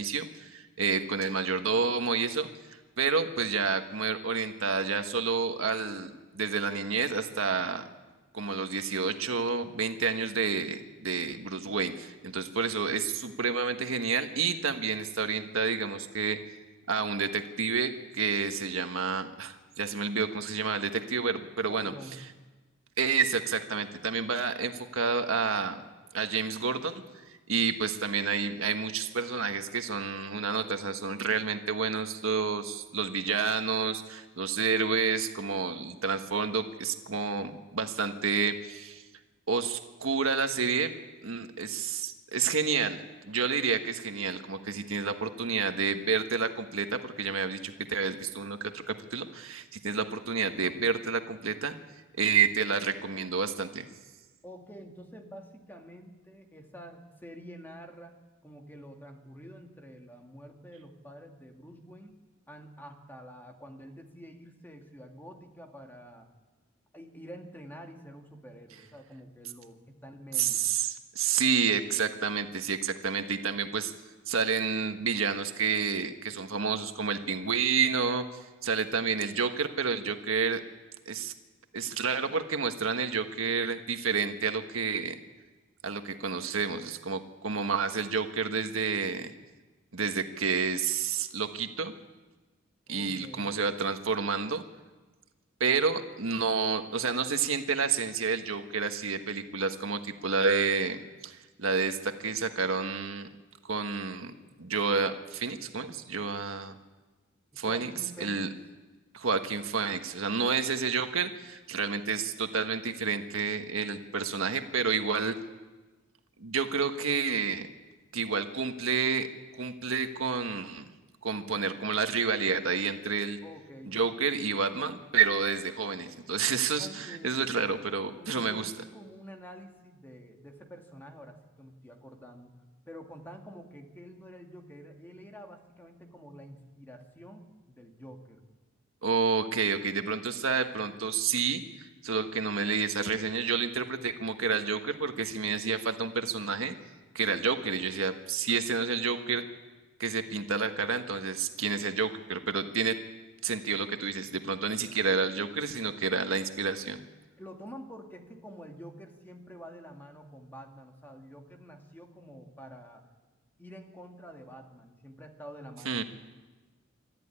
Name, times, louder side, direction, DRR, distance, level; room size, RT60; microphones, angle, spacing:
voice 1, 0.0-2.5 3.0-7.8 8.3-16.4 16.9-21.9 23.0-25.8 26.1-27.0 27.3-39.0 39.5-40.9 41.2-43.0 43.3-51.7 52.2-53.8 70.3-73.9 74.3-78.2 78.6-80.6 81.1-81.3 81.7-85.1 85.8-89.3 89.9-91.9 92.9-94.6 95.6-103.3 103.7-104.3 104.6-106.7 107.6-107.9 108.2-108.5 109.1-115.3 116.4-117.7 118.1-119.3 119.5-120.9 121.2-123.4 123.9-128.7 139.0-141.6 142.0-146.7 147.1-149.4 150.0-153.0 153.4-157.0 165.8-166.0, right 5 dB, 85° right, 7 dB, 1.4 m, -29 dB
voice 2, 21.7-22.2 54.4-58.2 58.4-62.2 62.5-66.3 66.9-70.7 92.9-93.6 107.6-108.5 123.4-124.0 126.8-127.4 128.1-132.6 132.9-138.4 157.4-163.0 163.6-166.0, equal, 10° left, 3 dB, 2.3 m, -48 dB
25.5 x 13.5 x 9.9 m, 1.2 s
head